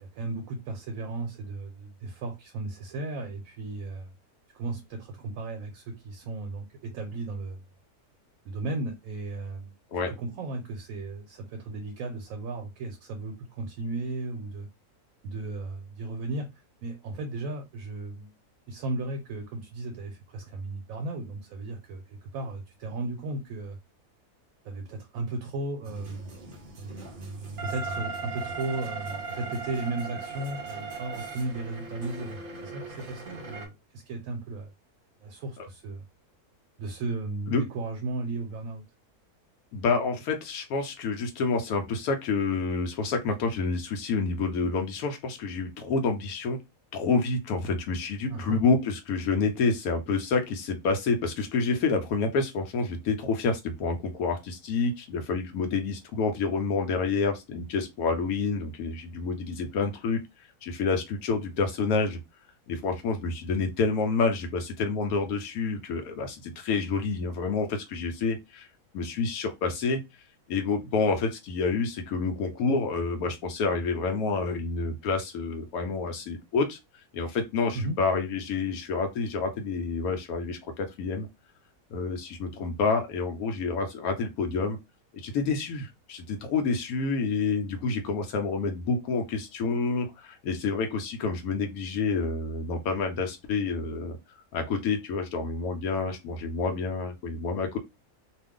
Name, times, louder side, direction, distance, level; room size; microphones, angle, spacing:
voice 1, 0.0-4.1 4.5-7.6 8.4-9.8 10.1-14.7 15.2-16.5 16.8-18.3 18.7-23.8 24.6-26.3 26.8-27.0 27.6-34.7 35.2-36.0 36.8-38.8 48.3-48.6 77.7-78.0, right 2 dB, 70° right, 1.0 m, -35 dB
sound 1, 25.8-33.7, right 4 dB, 50° right, 0.6 m, -38 dB
voice 2, 39.7-46.6 46.9-60.2 60.6-62.2 62.7-68.7 68.9-70.0 70.5-76.8 77.1-81.3 81.9-84.8 85.1-94.2 94.5-97.8, left 4 dB, 75° left, 1.0 m, -28 dB
2.5 x 2.4 x 3.5 m
omnidirectional pair, 1.6 m